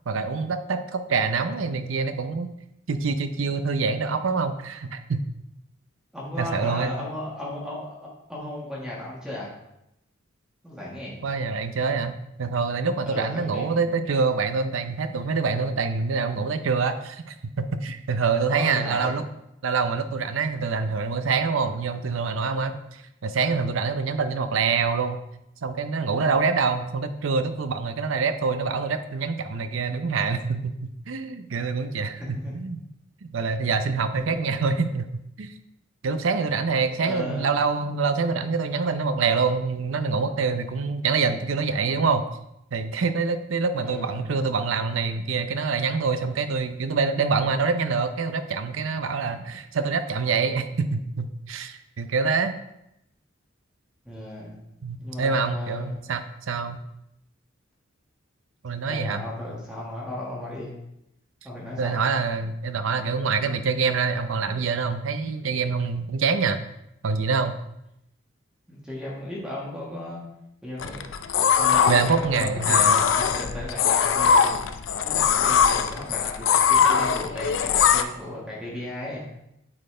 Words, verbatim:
hoặc là uống tách tách cốc trà nóng hay này kia, nó cũng chiêu chiêu chiêu chiêu thư giãn đầu óc lắm không? Ông Thật có sự luôn hả, á. ông có- ông ông ông không qua nhà bạn ông chơi à? Ông giải nghe. Qua nhà bạn chơi hả? Thường thường tại lúc mà tôi Ờ rảnh nó giải ngủ nghe. tới tới trưa, bạn tôi toàn hết tụi mấy đứa bạn tôi toàn đứa nào cũng ngủ tới trưa á. Thường thường tôi thấy Ủa vậy nha, lâu lâu hả? lúc lâu lâu mà lúc tôi rảnh á tôi làm thường buổi sáng đúng không, như ông tôi lâu mà nói không á, mà sáng thường tôi rảnh tôi nhắn tin cho nó một lèo luôn, xong cái nó ngủ nó đâu rep đâu, xong tới trưa lúc tôi bận rồi cái nó lại rep tôi, nó bảo tôi rep tôi nhắn chậm này kia đứng hài. Kiểu tôi muốn chịu. Gọi là giờ sinh học hơi khác nhau ấy. Kiểu lúc sáng thì tôi rảnh thiệt, sáng Ờ. lâu lâu lâu lâu sáng tôi rảnh cái tôi nhắn tin nó một lèo luôn, nó ngủ mất tiêu thì cũng chẳng bao giờ tôi kêu nó dậy đúng không, thì cái tới, lúc- tới lúc mà tôi Ờ. bận trưa tôi bận làm này kia cái nó lại nhắn tôi, xong cái tôi kiểu tôi đang đang bận mà nó rep nhanh được, cái tôi rep chậm cái nó bảo là sao tôi rep chậm vậy. kiểu, kiểu thế. Ờ. Nhưng Ê mà mà ông kiểu sao sao ông định nói gì hả? ông sao ông nói, ông, ông nói đi, ông định nói Tôi định sao? hỏi là tôi định hỏi là kiểu ngoài cái việc chơi game ra thì ông còn làm gì nữa không, thấy chơi game không cũng chán nha, còn gì nữa không? Chơi game cũng ít mà ông có có bao nhiêu là bao nhiêu mười lăm phút ngày ngày à? rảnh rảnh rảnh rảnh rảnh tôi lúc rảnh tôi lên mạng tôi không phải làm gì cả, tôi chơi game thủ này, chơi game thủ ở cái đê bê hai ấy.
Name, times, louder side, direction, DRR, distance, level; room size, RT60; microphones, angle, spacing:
voice 1, 0.1-2.5 2.9-5.2 6.4-6.9 11.2-19.2 19.6-25.2 25.6-32.8 33.2-35.1 35.4-35.5 36.0-42.3 42.7-52.6 54.8-56.8 58.6-59.3 61.8-66.6 67.0-67.5 71.9-73.1, right 4 dB, 85° right, 10 dB, 0.6 m, -25 dB
voice 2, 6.1-8.0 8.3-9.5 10.6-11.2 13.0-13.8 18.5-19.2 32.3-32.5 36.8-37.4 43.8-44.2 54.0-54.6 55.0-56.0 58.8-60.7 61.4-62.1 68.7-70.2 70.6-71.2 71.5-74.5 75.0-79.2, left 1 dB, 5° right, -6 dB, 1.6 m, -35 dB
sound 1, 70.8-78.0, left 7 dB, 70° left, 0.4 m, -21 dB
8.5 x 4.3 x 3.3 m, 0.84 s
head